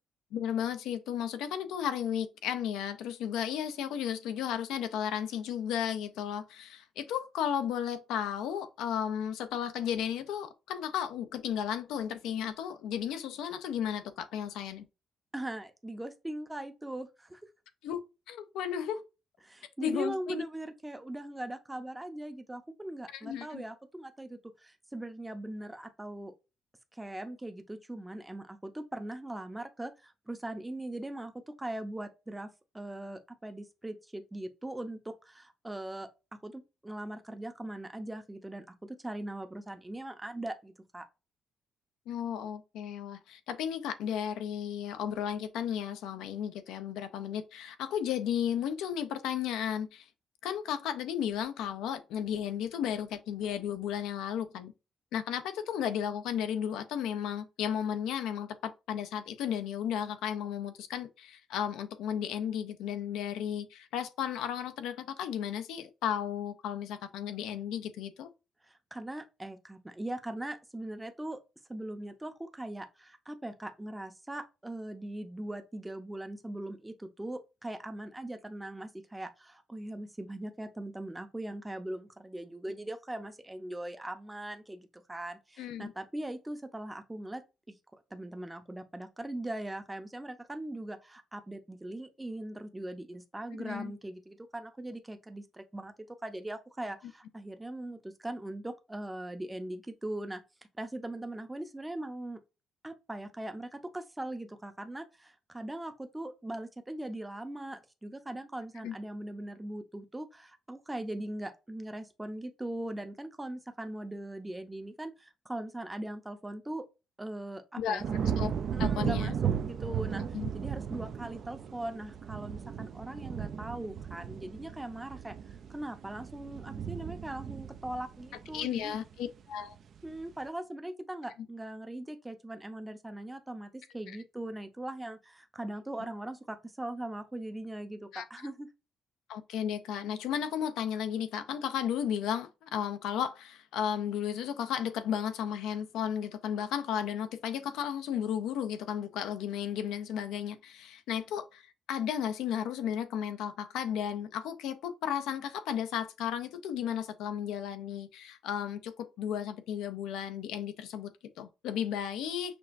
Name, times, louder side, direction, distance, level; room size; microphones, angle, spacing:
voice 1, 0.3-14.9 17.8-19.0 19.8-20.4 23.1-23.6 42.1-50.1 50.4-54.7 55.1-68.3 85.6-85.9 93.6-93.9 108.8-108.9 117.8-118.5 118.8-119.3 120.3-120.5 128.5-129.7 138.1-138.2 139.3-162.6, left 9 dB, 90° left, 0.5 m, -34 dB
voice 2, 15.3-17.4 19.4-26.3 26.9-32.5 32.7-41.0 68.6-71.4 71.7-87.4 87.7-87.8 88.1-95.9 96.2-100.4 100.8-102.4 102.8-116.8 117.2-118.1 118.7-119.3 119.6-120.2 120.5-125.3 125.7-128.9 130.0-138.7, right 1 dB, 10° right, 0.6 m, -40 dB
sound 1, 118.0-129.3 129.7-130.2, right 7 dB, 60° right, 0.4 m, -35 dB
5.9 x 2.3 x 2.5 m
cardioid pair, 90°, 0 cm